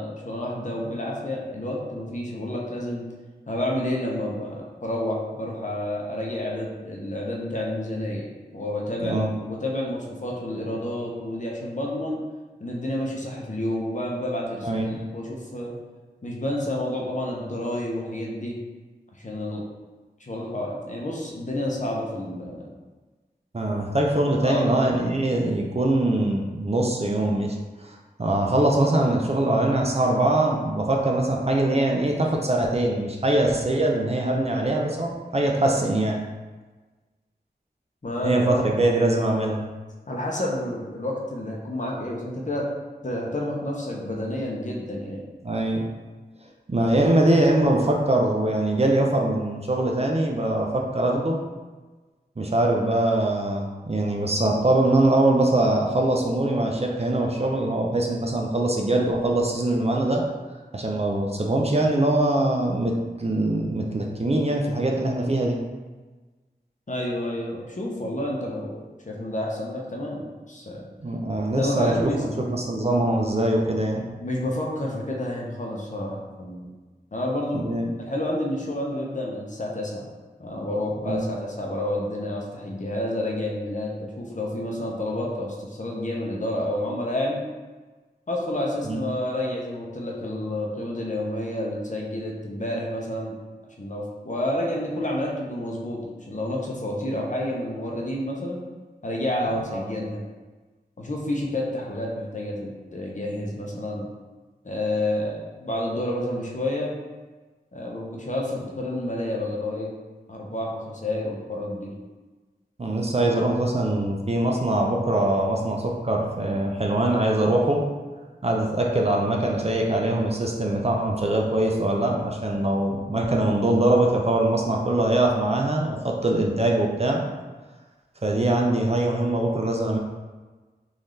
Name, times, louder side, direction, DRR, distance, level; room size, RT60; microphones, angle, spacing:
voice 1, 0.0-3.0 3.5-12.2 12.6-15.7 16.2-18.6 19.1-19.6 20.2-22.7 24.4-24.8 38.0-38.8 40.1-42.6 43.0-45.2 66.9-68.8 69.1-70.9 71.6-72.4 74.2-76.7 77.1-77.7 78.0-80.1 80.4-87.4 88.3-93.4 93.8-96.0 96.3-98.6 99.0-100.2 101.0-104.1 104.6-106.9 107.7-109.9 110.3-111.9 113.2-113.3, left 1 dB, 45° left, -2 dB, 0.8 m, -29 dB
voice 2, 14.6-15.0 23.5-27.6 27.8-36.2 38.2-39.6 45.4-45.9 46.7-51.4 52.4-60.3 60.7-65.6 71.0-74.0 77.6-77.9 81.1-81.2 88.9-89.0 99.7-99.8 112.8-117.9 118.4-127.2 128.2-130.0, right 1 dB, 40° right, 0 dB, 0.5 m, -23 dB
3.8 x 2.6 x 3.2 m, 1.3 s
wide cardioid pair, 60°, 17 cm